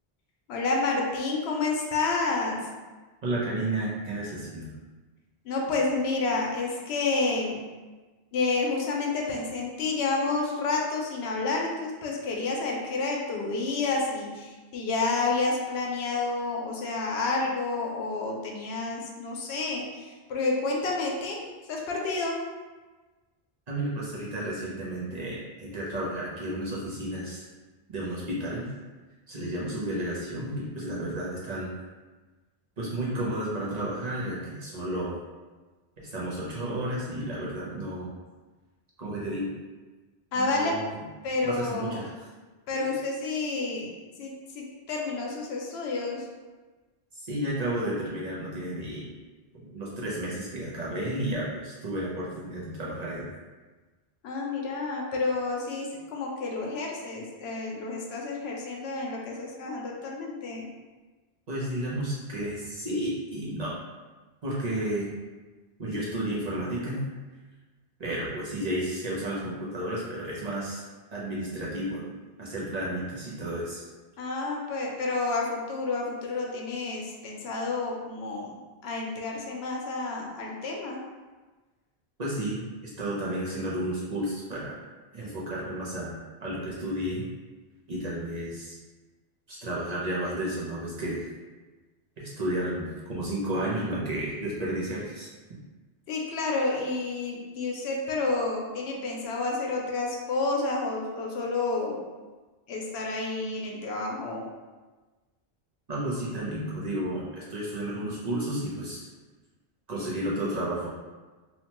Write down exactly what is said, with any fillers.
Hola Martín, ¿cómo estás? Hola Karina, ¿qué andas haciendo? No, pues mira, es que eh, justamente pensé en ti, llevamos rato sin hablar, entonces pues quería saber qué era de tu vida, si, si ya habías planeado, o sea, algo o tenías, no sé, porque cuéntame de ti, ¿estás perdido? Ah, mira, pues ahorita recientemente entré a trabajar aquí en unas oficinas de un hospital, se les llama subdelegación y pues la verdad están pues muy cómodas para trabajar ya que solo estamos ocho horas y la verdad no, ¿cómo que te digo? Ah, vale, No, no se hace mucho. pero, pero usted sí, sí, sí terminó sus estudios. Sí, ya acabo de terminar, no tiene ni unos tres meses que acabé y ya pues tuve la oportunidad de trabajar ahí. Ah, mira, pero sí es como que lo ejerces, eh, lo estás ejerciendo en lo que estás trabajando actualmente. Pues digamos que sí y no, porque pues yo estudié informática. Pero pues sí, ya se usan las computadoras, pero es más administrativo, ¿no? Hacer trámites y todo eso. Ah, pues, pero a futuro, a futuro lo tienes pensado como a entregarse más a, al tema. Pues sí, he estado también haciendo algunos cursos para enfocarme más a, a lo que estudié y tal vez pues, trabajar ya más de eso, ¿no? Ves que estudiar como cinco años, no hay que desperdiciarlos. Sí, claro, y, y usted, pero ¿tiene pensado hacer otras cosas o, o solo estar ahí en el trabajo? No, pues sí, también, como digo, estoy estudiando algunos cursos y pues conseguir otro trabajo.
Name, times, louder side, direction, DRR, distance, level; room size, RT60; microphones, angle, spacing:
voice 1, 0.5-2.6 5.4-7.6 8.3-21.4 21.7-22.4 40.3-40.7 41.2-42.0 42.7-43.9 44.2-46.2 54.2-60.7 74.2-78.6 78.8-81.0 96.1-102.0 102.7-104.4, left 3 dB, 75° left, -1 dB, 0.8 m, -29 dB
voice 2, 3.2-4.7 23.7-27.5 27.9-28.7 29.3-31.7 32.8-35.2 36.0-38.1 39.0-39.5 40.3-41.0 41.4-42.3 42.8-42.9 47.1-49.1 49.7-53.3 61.5-63.7 64.4-65.1 65.8-67.0 68.0-70.8 71.1-73.8 82.2-82.6 83.0-84.7 85.1-87.3 87.9-88.8 89.5-91.2 92.2-95.3 105.9-109.0 109.9-110.9, right 1 dB, 45° right, -7 dB, 0.6 m, -32 dB
2.8 x 2.1 x 2.9 m, 1.3 s
omnidirectional pair, 1.1 m